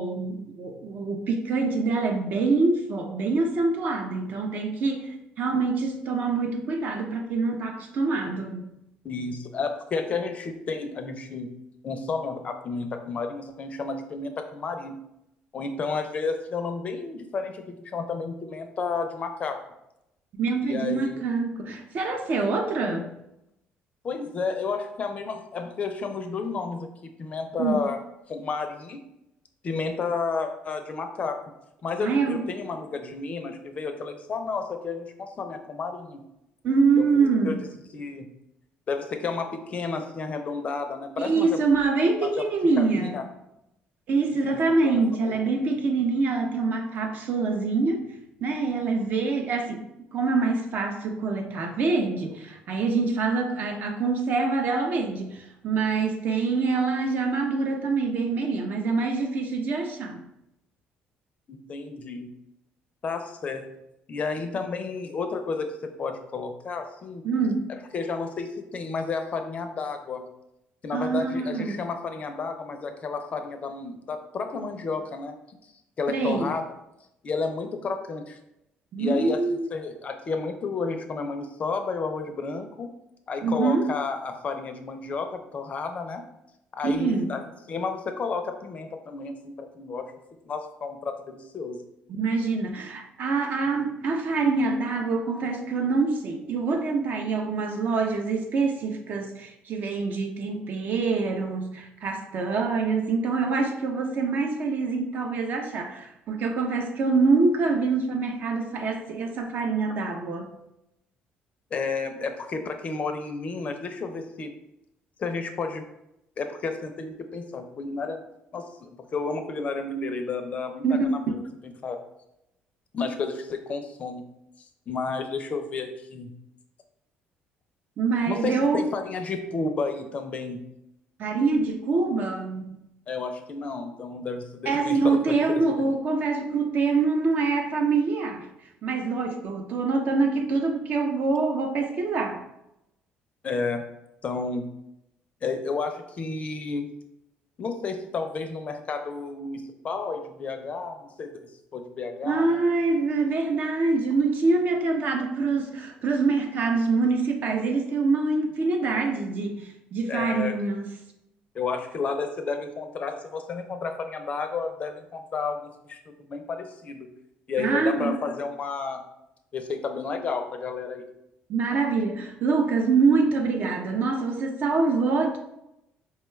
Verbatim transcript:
O o picante dela é bem fo bem acentuado, então tem que realmente tomar muito cuidado para quem não tá acostumado. Isso. É porque aqui a gente tem a gente consome a pimenta cumari, só que a gente chama de pimenta cumari. Ou então, às vezes, tem um nome bem diferente aqui que chama também pimenta de macaco. Pimenta E de aí, macaco. Será que é outra? pois é, eu acho que é a mesma. É porque eu chamo os dois nomes aqui, Hum. pimenta cumari, pimenta ah, de macaco. Mas eu, Ai, eu eu tenho uma amiga de Minas que veio aqui, ela disse, ah, não, essa aqui a gente consome, é cumarinha. Eu, por isso que eu hum. disse que deve ser que é uma pequena, assim, arredondada, né? Parece uma, Isso, ja- uma bem uma pequenininha. jabuticabeira. Isso, exatamente. Ela é bem pequenininha, ela tem uma cápsulazinha, né? E ela é verde, assim, como é mais fácil coletar verde, aí a gente faz a, a- a conserva dela verde. Mas tem ela já madura também, vermelhinha, mas é mais difícil de achar. Entendi. Tá certo. E aí também, outra coisa que você pode colocar, assim, é Hum. porque já não sei se tem, mas é a farinha d'água. Que na verdade a gente Ah, chama farinha d'água, mas é aquela farinha da, da própria mandioca, né? Que ela é sei. torrada e ela é muito crocante. E aí, assim, Hum. você- aqui é muito, a gente come a maniçoba e o arroz branco, aí coloca Uhum. a farinha de mandioca torrada, né? Aí, Sim. em cima você coloca a pimenta também, assim, pra quem gosta. Nossa, fica um prato delicioso. Imagina. A, a, a farinha d'água, eu confesso que eu não sei. Eu vou tentar ir em algumas lojas específicas que vendem temperos, castanhas. Então eu acho que eu vou ser mais feliz em talvez achar. Porque eu confesso que eu nunca vi no supermercado fa- essa essa farinha d'água. É, é porque para quem mora em Minas, deixa eu ver se, se a gente pode. É porque assim, eu tenho que pensar. Culinária. Nossa, porque eu amo culinária mineira e dá, dá muita água na boca você pensar nas coisas que você consome. Mas deixa eu ver aqui. Não Mas sei se tem eu. farinha de puba aí também. Farinha de Cuba? É, eu acho que não. Então deve ser, de É repente, assim, o pode ter. termo, eu confesso que o termo não é familiar. Mas lógico, eu estou anotando aqui tudo porque eu vou, vou pesquisar. Então, é, eu acho que. Não sei se talvez no mercado municipal aí de B H, não sei se for de B H. Ai, é verdade, eu não tinha me atentado para os mercados municipais. Eles têm uma infinidade de, de É, farinhas. eu acho que lá você deve encontrar, se você não encontrar farinha d'água, deve encontrar algum substituto bem parecido. E aí vai dar para Ah, fazer uma receita bem legal para a galera aí. maravilha. Lucas, muito obrigada. Nossa, você salvou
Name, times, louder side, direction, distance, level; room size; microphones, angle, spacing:
voice 1, 0.0-5.1 5.4-8.6 20.4-23.1 27.6-27.8 32.0-32.4 36.6-37.6 41.2-43.2 44.1-48.0 48.4-49.8 50.1-60.2 67.2-67.7 70.9-71.8 76.1-76.5 78.9-79.7 83.4-83.9 86.8-87.3 92.1-110.5 120.8-121.4 128.0-128.9 131.2-132.8 134.7-138.5 138.8-142.4 152.2-159.6 159.9-160.9 167.6-168.2 171.5-175.4, right 4 dB, 55° right, 0.6 m, -25 dB
voice 2, 9.0-11.5 11.8-15.0 15.5-19.6 20.6-21.2 24.0-26.9 27.2-28.0 28.3-29.0 29.6-31.4 31.8-36.2 37.0-37.6 37.9-38.3 38.9-41.6 42.2-42.4 42.8-43.2 44.3-45.4 61.5-62.3 63.0-63.7 64.1-67.2 67.9-70.2 70.8-75.6 76.0-76.6 77.2-78.4 79.0-79.4 79.7-82.9 83.3-86.2 86.7-87.4 87.7-90.1 90.4-91.8 111.7-114.6 115.2-115.8 116.4-118.2 118.5-121.2 121.8-122.0 122.9-124.2 124.9-126.3 128.3-130.6 133.1-135.6 143.4-143.8 144.2-144.7 145.4-146.9 147.6-152.6 160.1-160.5 161.5-167.1 167.5-169.0 169.5-171.0, left 4 dB, 40° left, 0.4 m, -31 dB
4.5 x 2.3 x 3.1 m
cardioid pair, 115°, 4 cm